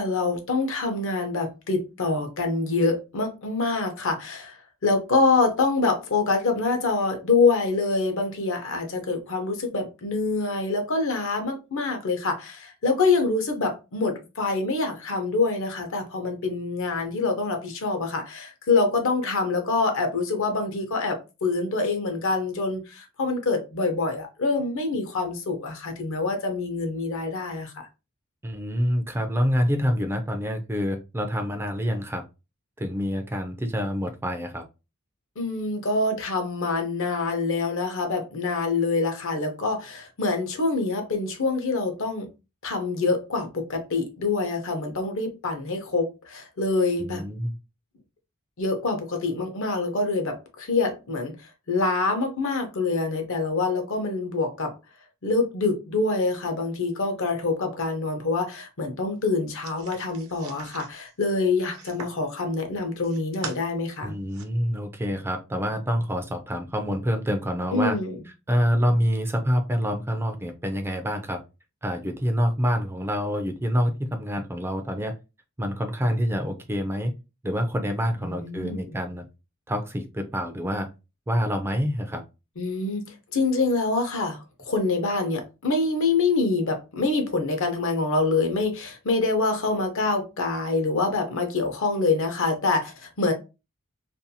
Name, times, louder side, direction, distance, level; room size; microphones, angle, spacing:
voice 1, 0.0-27.9 35.4-42.3 42.6-47.3 48.6-51.4 51.7-54.7 55.2-64.1 67.7-68.1 78.2-78.9 82.6-93.3, left 3 dB, 65° left, 0.7 m, -25 dB
voice 2, 28.4-32.2 32.8-34.6 47.0-47.5 64.0-68.0 68.5-71.4 71.8-75.1 75.6-77.1 77.4-79.2 79.7-80.9 81.3-82.2, equal, 10° right, 0.3 m, -26 dB
sound 1, 59.6-62.2 62.8-63.6 64.0-64.4, right 5 dB, 80° right, 0.6 m, -41 dB
2.5 x 2.3 x 2.7 m
head